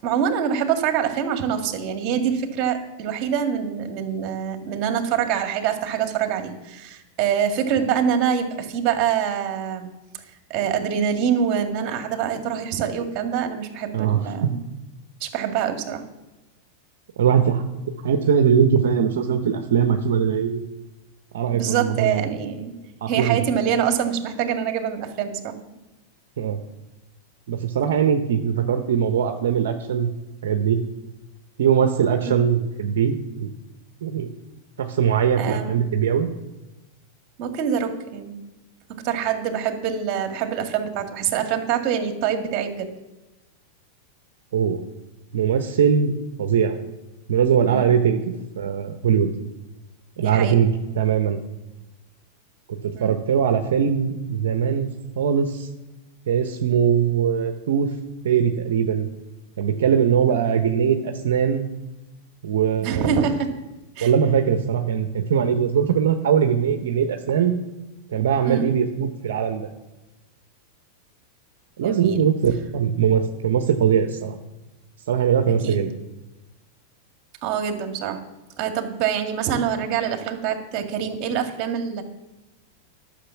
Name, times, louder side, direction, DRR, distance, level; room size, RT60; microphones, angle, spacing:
voice 1, 0.0-9.9 10.5-14.6 15.2-16.0 21.5-22.7 23.1-25.6 32.2-32.4 35.4-35.7 37.4-38.3 38.9-42.9 47.6-47.9 50.2-50.5 52.9-53.1 60.3-60.4 62.8-63.5 64.0-64.1 68.4-68.7 71.8-72.2 75.6-75.8 77.4-78.2 78.6-82.0, right 8 dB, 45° right, 6 dB, 2.0 m, -25 dB
voice 2, 13.9-14.5 17.2-17.6 18.0-20.6 21.3-22.3 23.0-23.4 26.4-26.6 27.5-30.1 30.4-30.8 31.6-33.5 34.0-34.3 34.8-36.3 44.5-44.8 45.3-46.1 46.4-46.8 47.3-49.3 50.2-51.4 52.7-54.9 55.2-55.7 56.3-57.9 58.2-59.1 59.6-61.7 62.4-63.2 64.0-67.6 68.1-69.7 71.8-74.4 75.1-75.9, right 7 dB, 70° right, 6 dB, 0.9 m, -21 dB
11.5 x 6.6 x 7.2 m, 1.0 s
hypercardioid pair, 100°, 0 cm